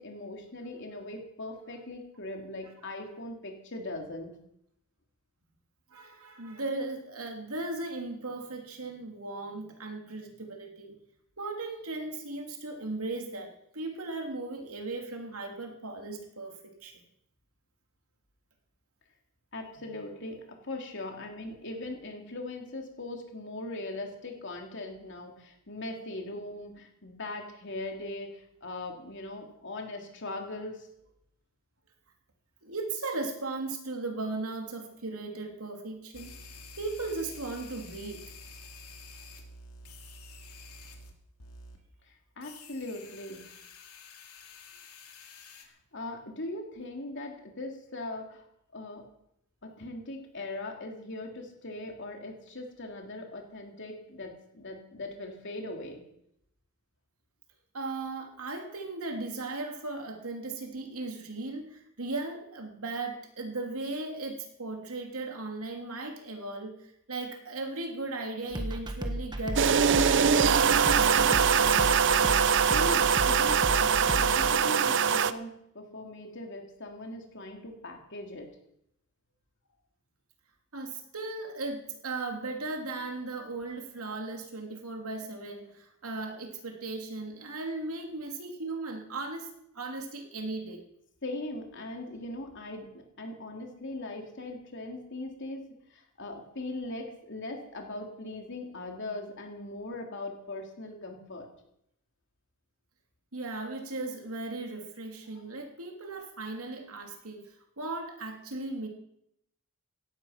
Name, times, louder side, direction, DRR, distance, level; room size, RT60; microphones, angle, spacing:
voice 1, 0.0-4.4 19.5-30.9 42.1-43.4 45.6-48.4 48.7-49.0 49.6-56.0 72.6-78.5 91.2-101.5, left 2 dB, 55° left, 2 dB, 3.2 m, -40 dB
voice 2, 5.9-10.9 11.4-16.9 32.6-36.3 36.8-38.2 57.7-70.6 70.9-71.8 80.7-90.8 103.3-107.5 107.8-108.9, right 3 dB, 75° right, 3 dB, 2.8 m, -37 dB
Noise from a Broken Walkman, 36.1-41.1 41.4-41.8 42.4-45.6, left 3 dB, 90° left, 2.7 m, -49 dB
sound 1, 68.5-74.9, equal, 20° right, 1.6 m, -34 dB
sound 2, 69.6-75.3, right 7 dB, 55° right, 0.6 m, -23 dB
17.5 x 12.5 x 5.9 m, 0.77 s
head